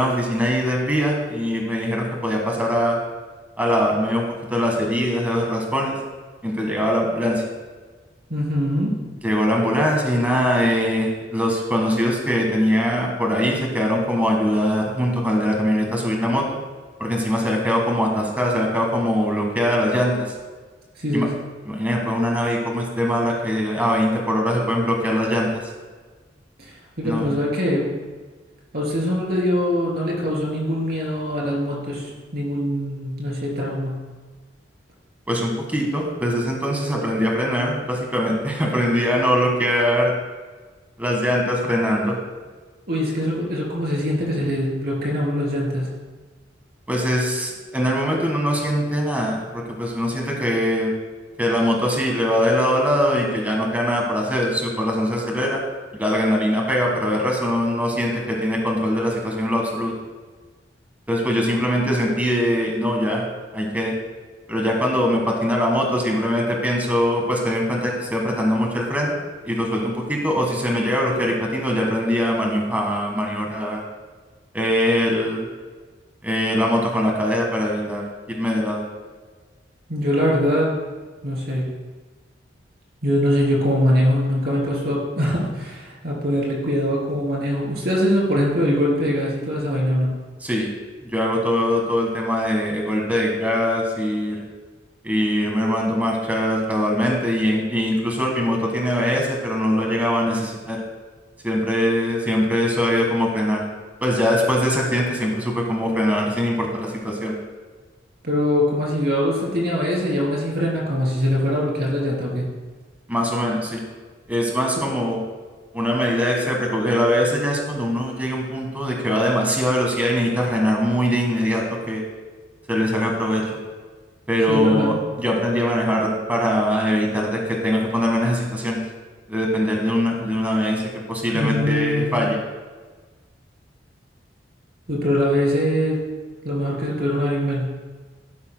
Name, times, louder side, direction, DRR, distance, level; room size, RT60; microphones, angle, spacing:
voice 1, 0.0-3.0 3.6-6.0 6.4-7.4 9.2-16.6 17.0-20.3 21.1-21.3 21.7-25.6 27.0-27.4 35.3-40.1 41.0-42.2 46.9-50.9 51.4-55.6 56.0-59.9 61.1-63.2 63.5-63.9 64.5-73.8 74.5-75.5 76.2-78.8 90.4-90.7 91.0-94.4 95.0-100.8 101.4-103.6 104.0-107.3 113.1-113.8 114.3-115.2 115.7-122.0 122.7-123.6 124.3-128.8 129.3-130.8 131.1-132.4, equal, 10° right, 0 dB, 1.5 m, -22 dB
voice 2, 8.3-8.9 21.0-21.3 26.6-27.9 28.7-34.0 42.9-45.9 79.9-80.7 81.2-81.6 83.0-90.1 108.2-112.4 124.5-124.9 131.3-132.1 134.9-136.0 136.4-137.7, equal, 60° right, -3 dB, 3.3 m, -22 dB
12.0 x 11.0 x 2.2 m, 1.4 s
head